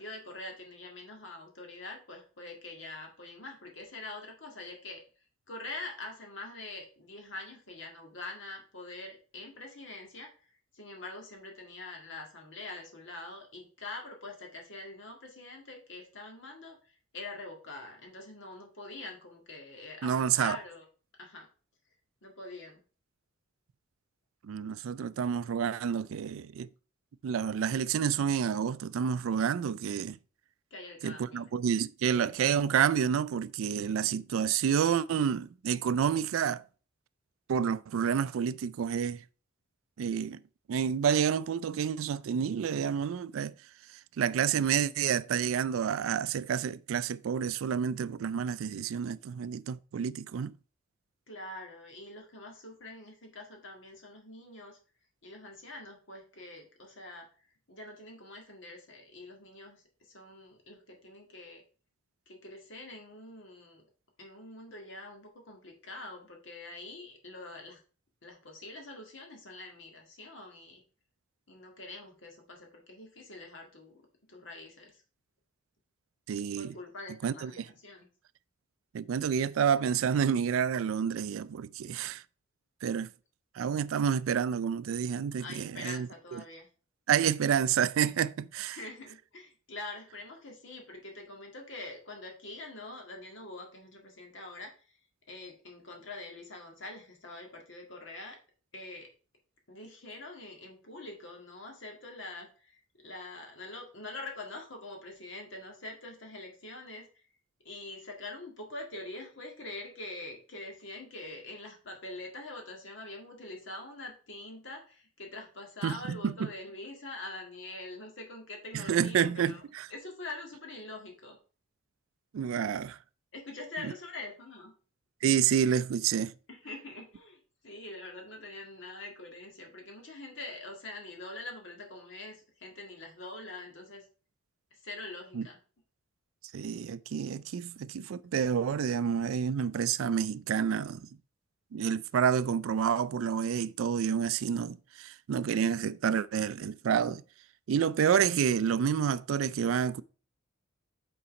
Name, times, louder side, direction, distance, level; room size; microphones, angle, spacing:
voice 1, 0.0-5.0 5.5-10.3 10.7-20.8 21.2-21.5 22.2-22.8 30.7-31.5 51.3-54.8 55.2-57.3 57.7-61.6 62.3-63.8 64.2-67.8 68.2-70.8 71.5-74.0 74.3-75.0 76.6-78.1 85.4-86.7 88.6-94.7 95.3-98.4 98.7-99.1 99.7-107.3 107.7-119.6 119.9-121.4 123.3-124.7 126.5-134.0 134.7-135.6, left 2 dB, 65° left, 1.8 m, -44 dB
voice 2, 20.0-20.6 24.4-26.7 27.2-30.2 31.0-36.6 37.5-39.2 40.0-40.4 40.7-43.5 44.2-50.6 76.3-76.7 77.2-77.6 78.9-82.2 82.8-83.1 83.6-86.4 87.1-88.8 115.8-116.5 118.7-119.9 122.3-123.0 125.2-126.3 135.3-135.5 136.5-141.1 141.7-147.2 147.7-150.0, right 8 dB, 80° right, 0.3 m, -29 dB
5.7 x 4.0 x 5.2 m
head